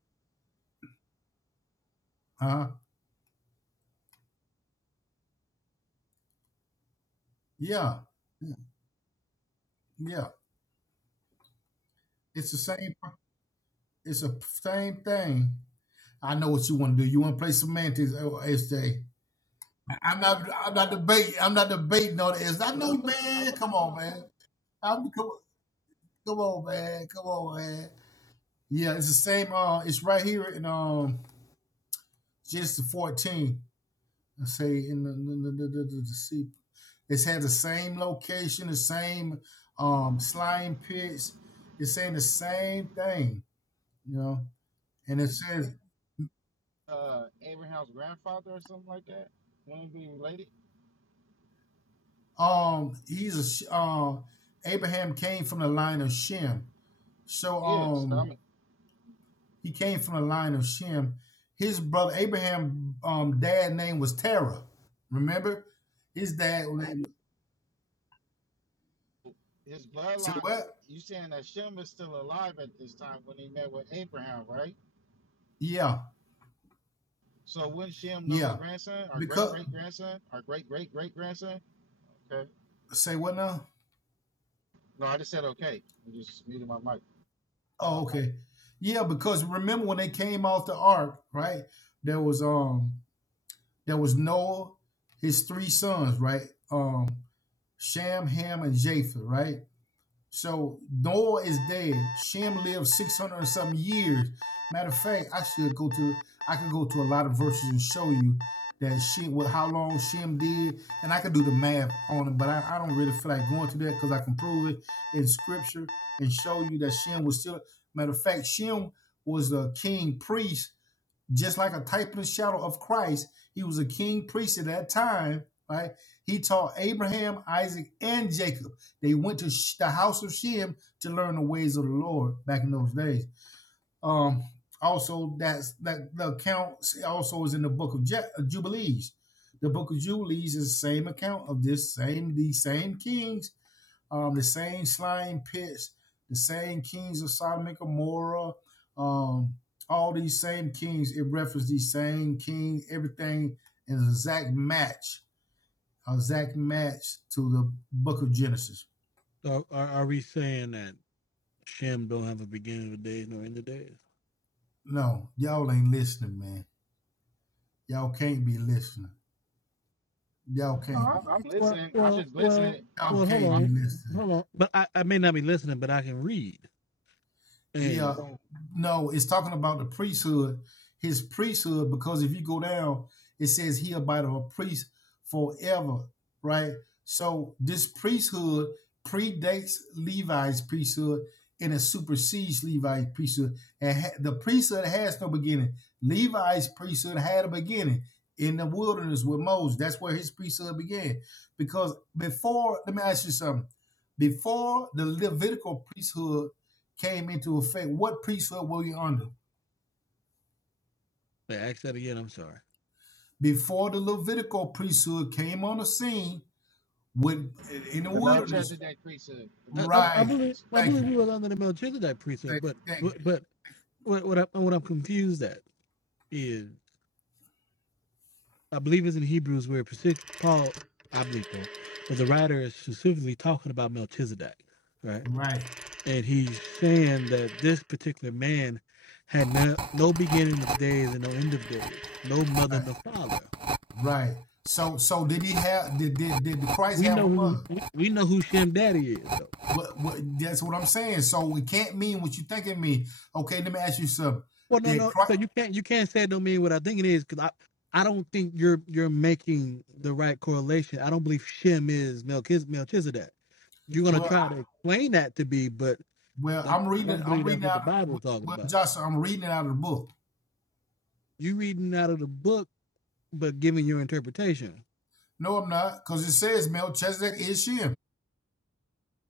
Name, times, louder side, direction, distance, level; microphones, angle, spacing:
voice 1, 2.4-2.7 7.6-8.0 8.4-8.5 10.0-10.3 12.5-12.9 14.1-15.6 16.2-19.0 20.0-24.2 24.8-25.3 26.3-27.9 28.7-31.2 32.5-33.6 34.4-36.5 37.1-39.4 39.8-41.3 41.8-43.4 44.1-44.5 45.1-45.7 46.2-46.3 52.4-54.2 54.6-56.6 57.3-58.3 59.6-61.2 61.6-64.6 65.1-65.6 66.2-67.1 70.2-70.7 75.6-76.1 78.3-78.6 79.1-79.6 82.9-83.6 87.8-88.4 88.8-91.7 92.0-93.0 93.9-94.7 95.2-97.2 97.8-99.6 100.3-104.3 104.7-106.2 106.5-108.5 108.8-115.9 116.2-117.6 117.9-118.9 119.3-120.7 121.3-123.3 123.6-125.4 125.7-125.9 126.3-128.7 129.0-130.7 131.0-133.3 134.0-134.5 134.8-139.1 139.6-143.5 144.1-145.9 146.3-148.6 149.0-149.6 149.9-153.5 153.9-155.2 156.1-158.8 164.9-166.6 167.9-169.1 170.5-171.1 173.0-174.2 177.8-180.6 181.0-183.0 183.4-184.8 185.3-186.1 186.4-186.8 187.1-188.8 189.0-191.3 191.6-198.0 198.4-203.7 204.2-206.5 207.0-209.3 213.4-216.4 217.1-218.5 219.7-220.3 220.8-220.9 222.5-222.6 222.9-223.1 235.2-235.7 242.7-242.8 243.9-247.6 249.7-254.4 254.9-255.3 264.1-264.5 266.4-268.2 268.4-270.1 275.4-278.0, left 2 dB, 15° left, 0.9 m, -28 dB
voice 2, 39.8-43.0 46.9-49.3 49.7-50.5 57.6-58.4 59.1-59.2 69.2-69.3 69.7-70.4 70.9-74.7 77.5-81.6 82.3-82.5 85.0-87.0 170.9-173.2 173.5-173.7 217.6-220.3, right 3 dB, 75° right, 2.6 m, -35 dB
Alarm, 101.5-117.3, left 2 dB, 85° left, 3.9 m, -34 dB
voice 3, 159.4-160.9 161.7-163.9 171.6-172.7 173.1-173.7 174.1-176.5 177.7-178.1 211.5-212.6 219.8-222.7 223.0-223.4 224.0-225.6 226.3-226.7 228.7-230.7 231.1-234.5 235.0-235.3 236.0-238.8 239.1-243.5 246.9-249.5 254.7-257.5 257.9-263.3 263.9-266.0 266.6-266.8 267.0-268.7 271.4-272.6 273.3-274.8, left 2 dB, 55° left, 1.4 m, -27 dB
sound 1, 229.9-232.8 235.2-238.1 239.8-242.6 242.9-243.0, right 1 dB, 5° right, 1.6 m, -44 dB
sound 2, 239.4-250.1 250.4-251.1 251.4-251.6, right 3 dB, 25° right, 1.1 m, -33 dB
head